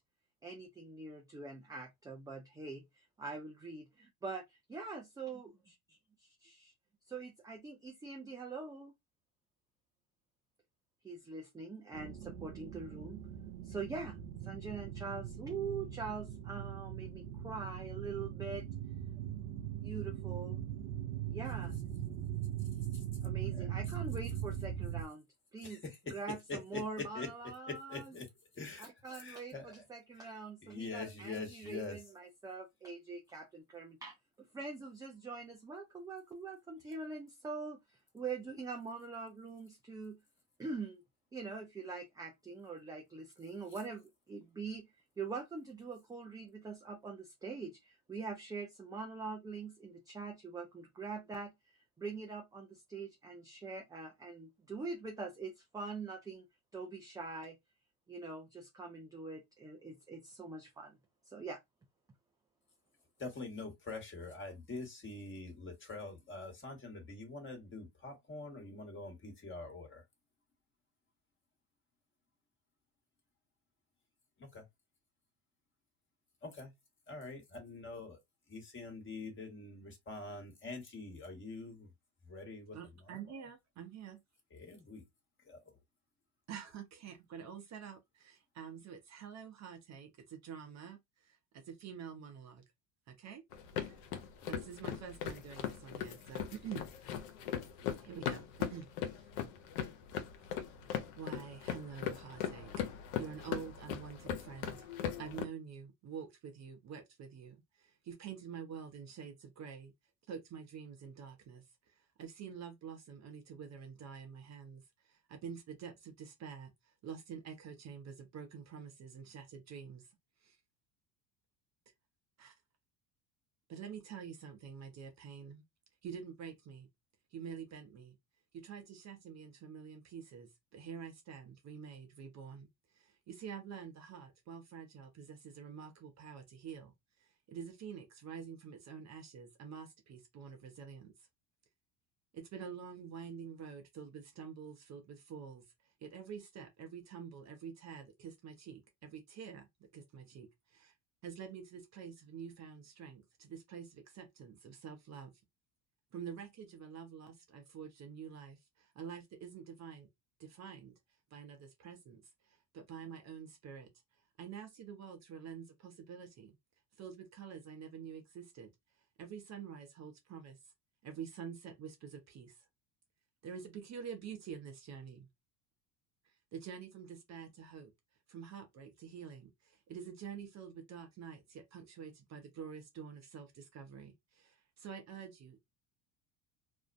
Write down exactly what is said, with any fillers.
anything near to an actor, but hey, I will read. But yeah, so so it's, I think, E C M D, hello. He's listening and supporting the room. So yeah, Sanjana and Charles. Ooh, Charles uh, made me cry a little bit. Beautiful. Yeah. Amazing. I can't wait for second round. Please grab some more monologues. I can't wait for the second round. So we yes, got yes, Angie yes. Raven, myself, A J, Captain Kermit. Friends who've just joined us, welcome, welcome, welcome to Himalayan Soul. We're doing our monologue rooms to, you know, if you like acting or like listening or whatever it be, you're welcome to do a cold read with us up on the stage. We have shared some monologue links in the chat. You're welcome to grab that, bring it up on the stage and share uh, and do it with us. It's fun. Nothing. Don't be shy. You know, just come and do it. It's it's so much fun. So yeah. Definitely no pressure. I did see Latrell. Uh, Sanjana, do you want to do popcorn or you want to go in P T R order? Okay. Okay. All right. I know E C M D didn't respond. Angie, are you ready with the I'm here. I'm here. Here we go. Okay, I've got it all set up. Um, so it's Hello Heartache. It's a drama. It's a female monologue. Okay? This is my first time doing this on here, so here we go. Why, hello Heartache. You're an old, unwanted friend. I've known you, walked with you, wept with you. You've painted my world in shades of grey, cloaked my dreams in darkness. I've seen love blossom only to wither and die in my hands. I've been to the depths of despair, lost in echo chambers of broken promises and shattered dreams. But let me tell you something, my dear pain. You didn't break me. You merely bent me. You tried to shatter me into a million pieces, but here I stand, remade, reborn. You see, I've learned the heart, while fragile, possesses a remarkable power to heal. It is a phoenix rising from its own ashes, a masterpiece born of resilience. It's been a long, winding road filled with stumbles, filled with falls. Yet every step, every tumble, every tear that kissed my cheek, every tear that kissed my cheek, has led me to this place of newfound strength, to this place of acceptance, of self-love. From the wreckage of a love lost, I've forged a new life, a life that isn't divine, defined by another's presence, but by my own spirit. I now see the world through a lens of possibility, filled with colours I never knew existed. Every sunrise holds promise. Every sunset whispers of peace. There is a peculiar beauty in this journey. The journey from despair to hope, from heartbreak to healing. It is a journey filled with dark nights, yet punctuated by the glorious dawn of self-discovery. So I urge you,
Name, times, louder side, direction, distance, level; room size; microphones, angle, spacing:
voice 1, 0.4-5.5 6.4-6.7 7.1-8.9 11.0-13.2 13.6-18.7 19.8-20.6 21.3-21.8 23.2-25.2 25.5-25.8 26.1-28.1 28.8-40.2 40.6-41.0 41.3-44.9 45.2-56.5 56.7-57.6 58.1-61.0 61.3-61.6, right 4 dB, 10° right, 0.3 m, -44 dB
sound 1, 11.9-25.0, right 11 dB, 80° right, 0.6 m, -40 dB
voice 2, 23.4-23.7 25.6-27.3 27.7-28.3 28.5-28.9 29.1-29.8 30.1-32.0 43.7-43.8 63.2-70.0 74.5-74.6 76.4-76.7 77.1-78.2 78.5-81.9 82.2-83.3 84.5-85.0 85.4-85.8, left 3 dB, 25° left, 1.3 m, -45 dB
voice 3, 82.7-84.2 86.5-92.6 93.1-93.4 93.8-94.0 94.5-96.8 98.0-98.9 99.1-99.3 101.2-102.7 103.2-104.9 105.2-109.9 110.3-120.1 120.4-120.6 122.4-122.6 123.7-125.6 126.0-126.9 127.3-128.2 128.5-132.7 132.9-136.9 137.2-141.1 142.3-145.6 146.0-150.9 151.2-155.3 156.1-160.1 160.4-160.9 161.3-163.9 164.4-166.5 167.0-168.7 169.2-170.6 171.0-172.6 173.4-175.3 176.5-177.9 178.3-185.6, right 7 dB, 40° right, 0.6 m, -48 dB
sound 2, 93.5-105.4, left 9 dB, 80° left, 0.7 m, -40 dB
2.4 x 2.1 x 2.5 m
hypercardioid pair, 85°, 45 cm